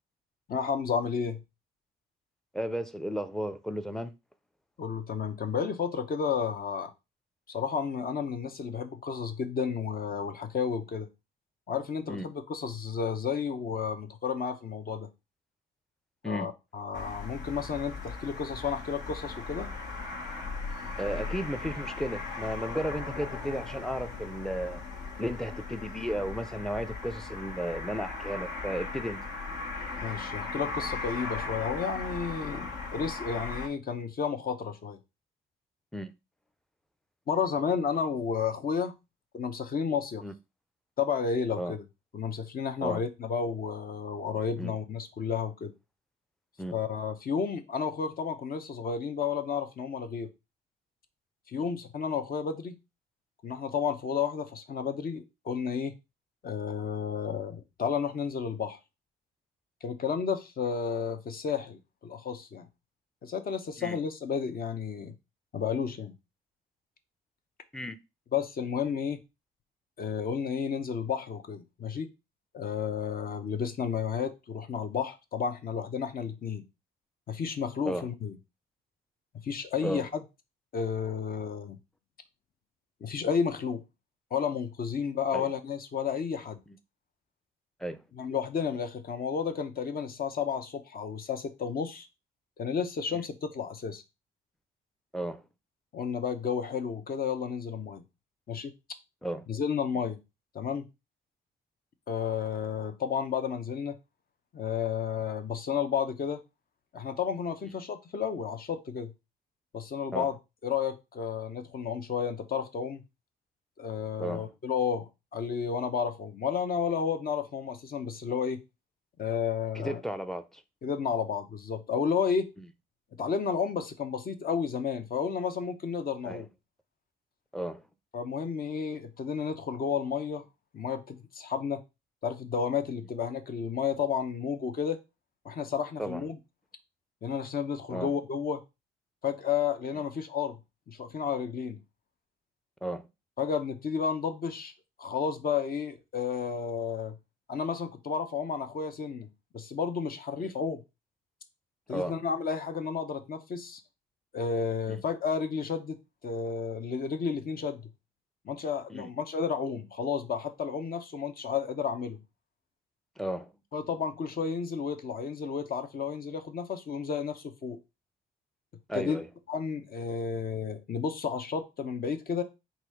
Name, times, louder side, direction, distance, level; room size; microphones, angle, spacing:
voice 1, 0.5-1.4 4.8-6.9 7.5-11.1 11.7-15.1 16.2-19.7 30.0-35.0 37.3-38.9 39.3-40.2 41.0-41.8 42.1-45.7 46.7-50.3 51.5-52.7 53.4-56.0 56.4-58.8 59.8-62.7 63.2-65.1 65.5-66.1 68.3-69.2 70.0-72.1 72.5-76.6 77.3-78.4 79.4-80.2 80.7-81.8 83.0-83.8 84.3-86.6 88.2-92.1 92.6-94.0 95.9-98.0 98.5-98.7 99.5-100.2 100.5-100.9 102.1-104.0 104.5-106.4 106.9-109.1 109.7-110.4 110.6-113.0 113.8-118.6 119.2-120.0 120.8-122.5 123.2-126.5 128.1-130.5 130.7-131.8 132.2-135.0 135.4-136.4 137.2-138.6 139.2-140.6 140.9-141.8 143.4-144.7 145.0-147.2 147.5-149.3 149.5-150.8 151.9-153.8 154.3-157.9 158.4-162.2 163.7-167.8 168.9-169.2 169.5-172.4, left 6 dB, 50° left, 0.8 m, -32 dB
voice 2, 2.5-4.1 12.1-12.3 16.2-16.5 21.0-24.8 25.2-29.2 35.9-36.1 40.2-40.3 41.6-41.7 42.8-43.0 44.6-44.7 46.6-46.7 51.6-51.7 63.8-64.0 67.7-68.0 77.9-78.1 79.8-80.0 85.3-85.5 87.8-88.0 93.1-93.2 95.1-95.4 99.2-99.5 110.1-110.3 114.2-114.5 119.7-120.6 126.2-126.4 127.5-127.8 136.0-136.2 137.9-138.1 142.8-143.0 150.4-150.5 151.9-152.2 154.9-155.0 158.9-159.1 163.2-163.5 168.9-169.3, equal, ahead, 0.5 m, -34 dB
sound 1, 16.9-33.7, left 3 dB, 70° left, 1.6 m, -38 dB
4.0 x 2.7 x 4.6 m
cardioid pair, 90°, 20 cm